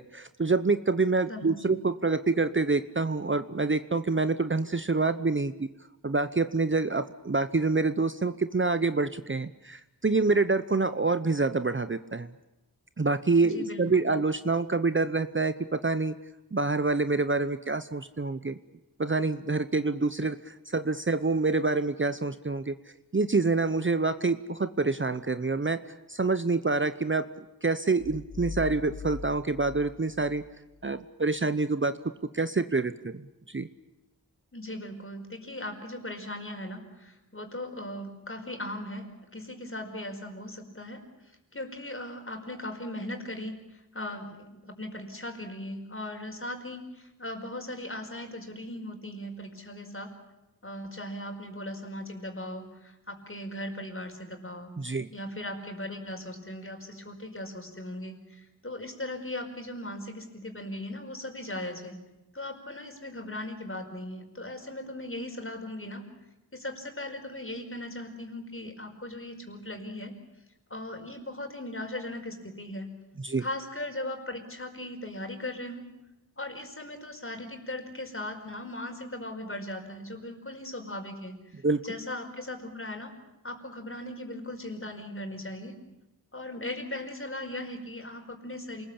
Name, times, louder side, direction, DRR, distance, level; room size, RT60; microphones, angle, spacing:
voice 1, 0.1-5.7 6.0-12.3 13.0-16.1 16.5-18.6 19.0-22.7 23.1-25.8 26.1-30.4 30.8-32.0 32.3-33.7 54.8-55.1 73.2-73.4 81.6-81.8, right 3 dB, 30° right, 11 dB, 0.9 m, -27 dB
voice 2, 1.3-1.7 13.4-14.1 34.5-50.1 50.6-54.7 55.1-62.0 62.3-66.0 66.5-70.1 70.7-72.9 73.4-75.8 76.4-83.1 83.4-85.8 86.3-88.9, left 1 dB, 35° left, 4 dB, 5.0 m, -38 dB
sound 1, 28.0-30.9, left 5 dB, 80° left, 3.1 m, -41 dB
28.0 x 20.5 x 8.8 m, 0.96 s
wide cardioid pair, 60°, 38 cm